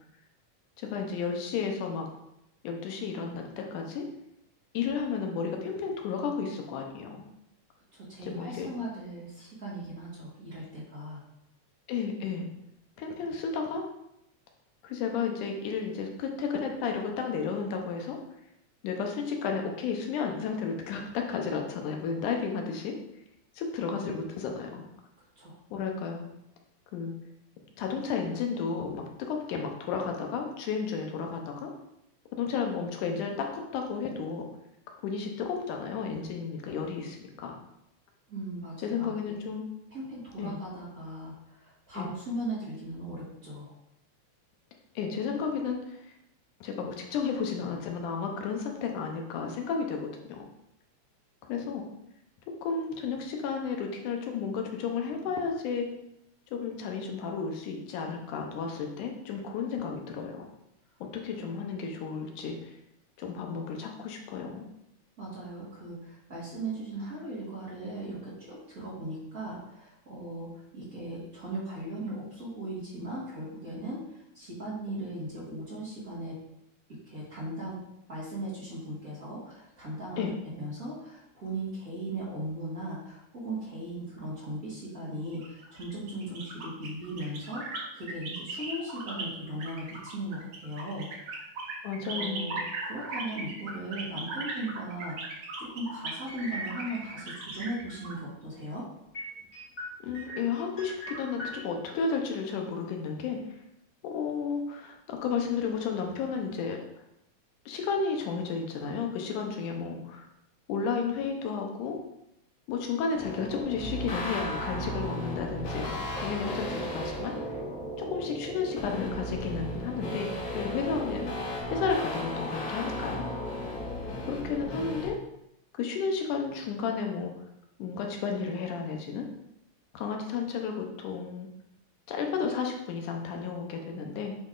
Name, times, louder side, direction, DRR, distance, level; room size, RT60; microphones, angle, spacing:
voice 1, 0.8-2.1 2.6-4.1 4.7-7.3 8.2-8.7 11.9-12.5 13.0-13.8 14.8-18.2 18.8-23.0 23.6-24.9 25.7-26.3 26.9-27.1 27.8-31.7 32.3-34.4 35.0-37.6 38.8-39.7 40.4-40.6 41.9-42.1 45.0-46.0 46.6-50.5 51.5-51.8 52.6-55.9 56.5-60.5 61.1-62.7 63.2-64.7 80.2-80.3 91.8-92.5 100.0-103.4 104.0-106.8 107.7-110.3 110.7-112.0 112.7-117.3 118.0-121.2 121.7-123.3 124.3-125.2 125.7-127.3 127.8-129.3 129.9-131.5 132.1-134.3, left 5 dB, 85° left, 3 dB, 2.3 m, -32 dB
voice 2, 7.9-11.2 25.4-25.6 38.3-39.1 39.9-43.7 65.2-76.4 77.1-77.8 78.1-91.1 92.1-98.8, right 1 dB, 35° right, -8 dB, 1.9 m, -38 dB
sound 1, 85.3-89.2 89.6-98.1, right 3 dB, 65° right, 1.1 m, -38 dB
sound 2, 96.3-97.2 97.5-98.2 98.5-98.6 99.1-101.6, equal, 40° left, 1.0 m, -40 dB
sound 3, 113.1-125.1, left 1 dB, 70° left, 2.9 m, -35 dB
8.8 x 3.1 x 3.8 m, 0.83 s
omnidirectional pair, 3.5 m